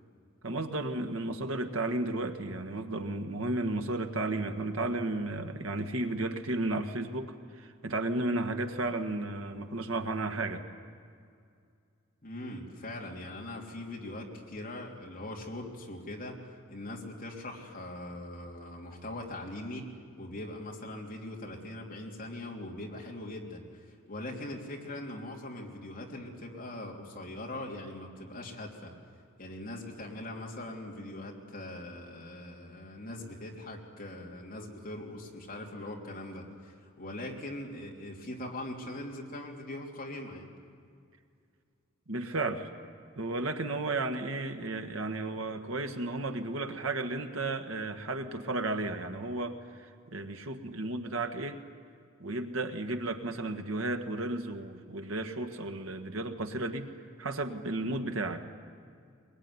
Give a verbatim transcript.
كمصدر من مصادر التعليم دلوقتي، يعني مصدر مهم من مصادر التعليم. احنا بنتعلم آه، يعني في فيديوهات كتير من على الفيسبوك اتعلمنا منها حاجات فعلا آه، ما كناش نعرف عنها حاجة. امم فعلا، يعني انا في فيديوهات كتيرة اللي هو شورتس وكده، الناس بتشرح آه، محتوى تعليمي، وبيبقى مثلا فيديو ثلاثين اربعين ثانية وبيبقى حلو جدا. ولكن الفكرة ان معظم الفيديوهات اللي بتبقى قصيرة يعني ما بتبقاش هادفة. يعني الناس بتعملها مثلا فيديوهات آه، ناس بتضحك، آه، ناس بترقص، مش عارف اللي هو الكلام ده. ولكن آه، آه، في طبعا شانلز بتعمل فيديوهات قيمة يعني. بالفعل. ولكن هو يعني ايه، يعني هو كويس ان هما بيجيبوا لك الحاجة اللي انت آه، حابب تتفرج عليها. يعني هو آه، بيشوف المود بتاعك ايه، ويبدأ يجيب لك مثلا فيديوهات وريلز و- واللي هي شورتس او الفيديوهات القصيرة دي حسب المود بتاعك.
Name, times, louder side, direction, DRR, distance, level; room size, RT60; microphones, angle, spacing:
voice 1, 0.4-10.7 42.1-42.7 43.1-51.6 52.2-56.9 57.2-58.4, right 2 dB, 75° right, 6 dB, 1.6 m, -33 dB
voice 2, 12.2-23.7 24.1-28.9 29.4-40.5, left 1 dB, 40° left, -1 dB, 3.3 m, -41 dB
22.0 x 22.0 x 9.7 m, 2.3 s
head